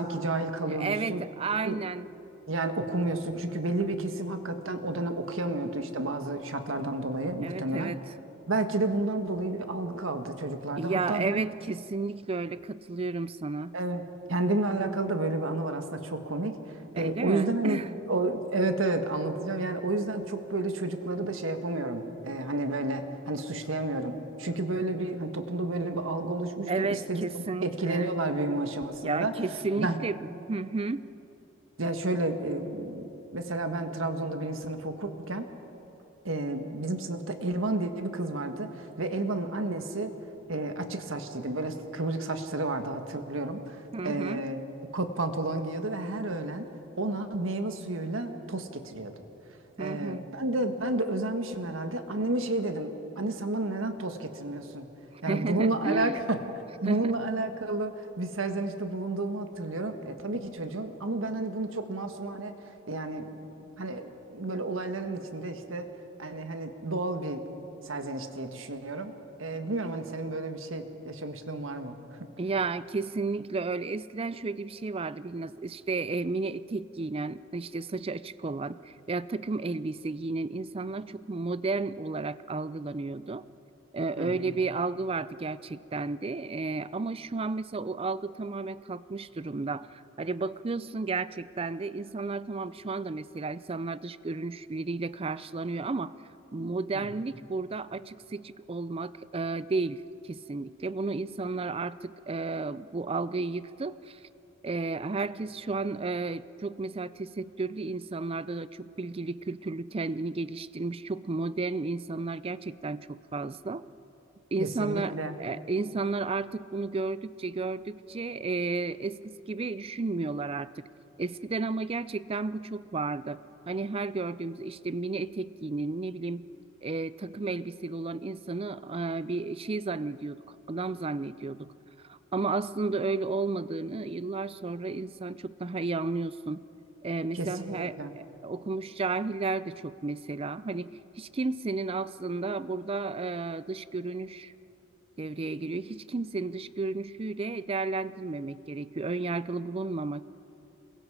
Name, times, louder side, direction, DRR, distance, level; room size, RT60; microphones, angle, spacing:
voice 1, 0.0-1.2 1.6-1.8 2.5-7.9 8.5-11.4 13.7-17.8 18.1-27.2 27.6-29.3 29.8-30.0 31.8-33.0 33.3-35.5 36.2-40.1 40.5-44.6 44.9-46.7 47.0-49.1 49.8-54.9 55.2-62.5 62.9-65.9 66.2-67.4 67.8-69.1 69.4-72.0 84.2-84.5 96.9-97.0 114.6-115.4 137.3-138.1, right 2 dB, 90° right, 7 dB, 1.5 m, -31 dB
voice 2, 0.7-2.1 7.4-8.0 10.8-13.8 16.9-17.9 26.7-28.1 29.0-30.2 30.5-31.0 43.9-44.4 49.8-50.3 55.3-56.2 56.8-57.1 72.4-83.4 83.9-96.1 96.5-104.2 104.6-113.8 114.5-120.9 121.2-126.5 126.8-131.7 132.1-136.6 137.0-140.9 141.2-144.5 145.2-150.3, right 3 dB, 30° right, 17 dB, 0.4 m, -33 dB
27.5 x 21.5 x 4.9 m, 2.9 s
head